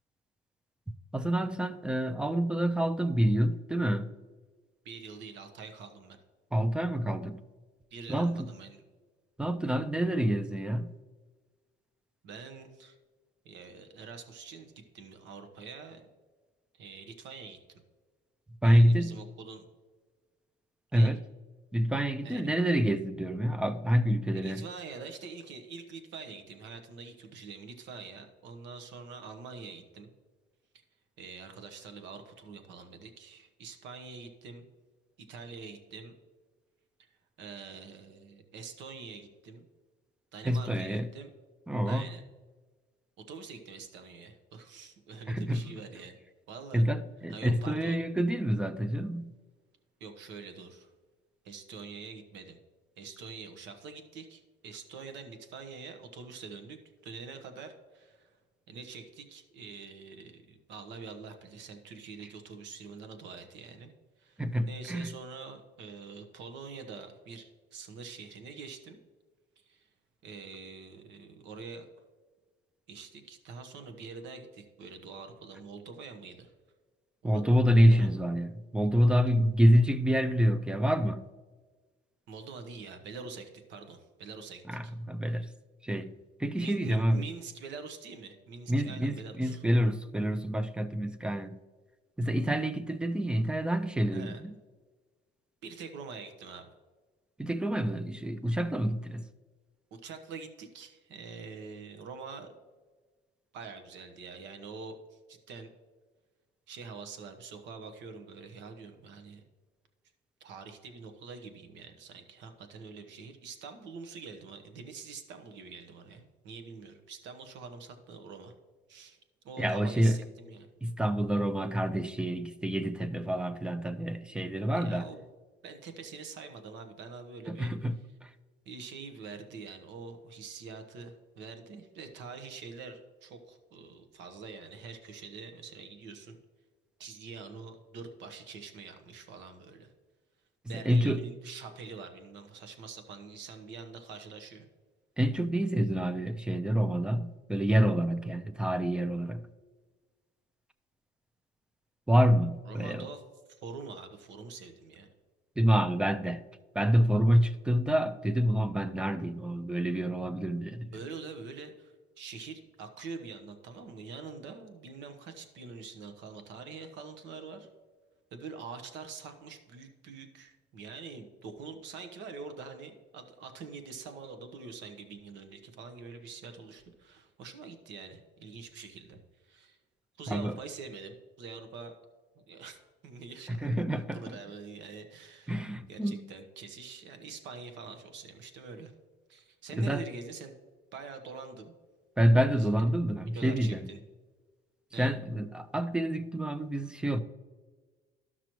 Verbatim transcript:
Hasan abi sen e, Avrupa'da kaldın bir yıl, değil mi? Bir yıl değil, altı ay kaldım ben. Altı ay mı kaldın? Bir Ne yıl yaptın? yapmadım ben. Ne yaptın abi? Nereleri gezdin ya? Ben e, Erasmus için gittim Avrupa'ya. E, Litvanya'ya gittim. Litvanya'ya E, bizim gittin. okulun ne? Evet. Litvanya'ya gittin. E, Nereleri gezdin diyorum ya. A- Hangi ülkeleri? Litvanya'da işte ilk ilk Litvanya'ya gittim. Hayatımda ilk yurt dışı deneyimim Litvanya. Ondan sonra Almanya'ya gittim. E, arkadaşlarla bir Avrupa turu yapalım dedik. İspanya'ya gittim. İtalya'ya gittim. E, Estonya'ya gittim. Danimarka'ya Estonya'ya. gittim. Oo. Aynen. Otobüse gittim Estonya'ya. Öyle de bir şey var yani. Vallahi. Eston- Ha yok, Estonya'ya pardon. yakın değil mi zaten canım? Yok, şöyle dur. Estonya'ya gitmedim. Estonya'ya uçakla gittik. Estonya'dan Litvanya'ya otobüsle döndük. Dönene kadar e, ne çektik? Ee, vallahi bir Allah bilir. Sen Türkiye'deki otobüs firmalarına dua et yani. Neyse, sonra e, Polonya'da bir sınır şehrine geçtim. Ee, oraya geçtik. Daha sonra bir yere daha gittik. Böyle Doğu Avrupa'da, Moldova'ya mıydı? Orada Moldova'da ne işiniz var ya? Moldova'da abi gezilecek bir yer bile yok ya. Var mı? Moldova değil ya. Belarus'a gittik, pardon. Belarus'a Ha, gittik. haberleriz. Şey. Peki şey diyeceğim Min- abi. Minsk Belarus değil mi? Minsk, Minsk, aynen, Minsk, Minsk, Belarus. Belarus. Belarus'un başkenti Minsk aynen. Mesela İtalya'ya gittim dedin ya. İtalya'da hangi şehirlere He. gittin? Bir tek Roma'ya gittim abi. Bir tek Roma'ya mı? Şey, uçakla mı gittiniz? Uçakla gittik. Ee, Roma bayağı güzeldi ya. Yani o cidden şey havası var. Bir sokağa bakıyorum böyle, ya diyorum yani tarihte bir noktada gibiyim yani sanki. Hakikaten öyle bir şehir. İstanbul'umsu geldi bana. Denizsiz İstanbul gibi geldi bana ya. Niye bilmiyorum. İstanbul çok anımsattı Roma. O Ya o havayı şey hissettim yani. İstanbul'da Roma kardeş şehir ikisi de Yeditepe falan filan tabii şeyleri var Ya da. o, ben tepesini saymadım abi. Bana böyle bir bir şeyi verdi yani, o hissiyatı verdi. Bir de tarihi şeyler çok e, fazla yani, her köşede mesela gidiyorsun, Tiziano dört başlı çeşme yapmış falan böyle. Mesela en çok Bernini'nin şapeli var, bilmem, saçma sapan insan bir anda karşılaşıyor. en çok neyi sevdin abi şeyde Roma'da? Böyle yer olarak yani tarihi yer olarak. Var mı? Böyle, Roma'da forum abi, forumu sevdim ya. değil mi abi ben de. Ben de foruma çıktığımda dedim ulan ben neredeyim abi böyle bir yer olabilir mi dedim yani. Öyle o da böyle, şehir akıyor bir yandan, tamam mı? Yanında bilmem kaç bin öncesinden kalma tarihi kalıntılar var. Ve böyle ağaçlar sarkmış büyük büyük. Yani dokunup sanki var ya, orada hani at- atın yediği saman orada duruyor sanki bin yıl önceki falan gibi, böyle bir hissiyat oluştu. Hoşuma gitti yani, ilginç bir şekilde. Kuzey Abi Avrupa'yı sevmedim. Kuzey Avrupa buna rağmen yani gerçekten kesiş. Yani İspanya'yı falan çok sevmiştim öyle. Sen nereleri zaten gezdin? Sen bayağı dolandın. ben, ben de dolandım da bir şey Videolar diyeceğim. çektin. He. Sen Akdeniz'e gittim abi biz şey yok.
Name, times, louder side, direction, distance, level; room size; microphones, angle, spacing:
voice 1, 1.1-4.1 6.5-7.4 8.1-8.5 9.4-10.9 18.6-19.2 20.9-21.2 21.7-24.6 40.4-41.1 41.7-42.1 45.3-45.6 46.7-49.3 64.4-65.2 77.2-81.3 84.7-85.5 85.8-86.1 86.4-87.3 88.7-91.6 92.2-94.5 97.4-99.2 119.6-120.2 120.8-125.1 127.5-127.9 128.2-128.3 140.9-141.2 145.2-149.5 152.1-153.1 155.6-156.4 156.7-160.9 180.3-180.6 183.5-184.4 185.5-186.2 189.7-190.0 192.2-193.9 195.0-197.2, equal, 5° right, 0.4 m, -27 dB
voice 2, 4.8-6.2 7.9-8.8 12.2-13.0 13.4-16.0 16.7-17.8 18.6-19.7 20.9-21.1 22.2-22.5 24.3-30.1 31.2-34.7 35.2-36.1 37.4-39.7 40.3-41.3 41.8-42.2 43.3-46.2 46.5-46.8 47.3-48.0 50.0-50.9 51.4-52.6 53.0-58.4 58.7-63.9 64.2-64.4 64.7-69.0 69.6-69.9 70.2-71.9 72.9-76.5 77.2-78.1 82.3-84.9 86.6-89.6 94.1-94.4 95.6-96.7 99.9-102.5 103.5-105.7 106.7-109.4 110.4-118.5 118.9-119.2 119.4-120.7 124.7-125.2 125.6-127.7 128.6-136.4 137.0-139.9 140.7-144.7 152.6-153.2 153.5-155.1 160.9-167.7 168.3-179.8 180.2-181.9 182.5-185.6 185.9-188.9 189.3-190.5 190.9-191.7 192.5-192.9 193.3-194.0 194.9-195.1, right 5 dB, 70° right, 1.1 m, -45 dB
13.0 x 6.0 x 3.1 m
cardioid pair, 135°, 19 cm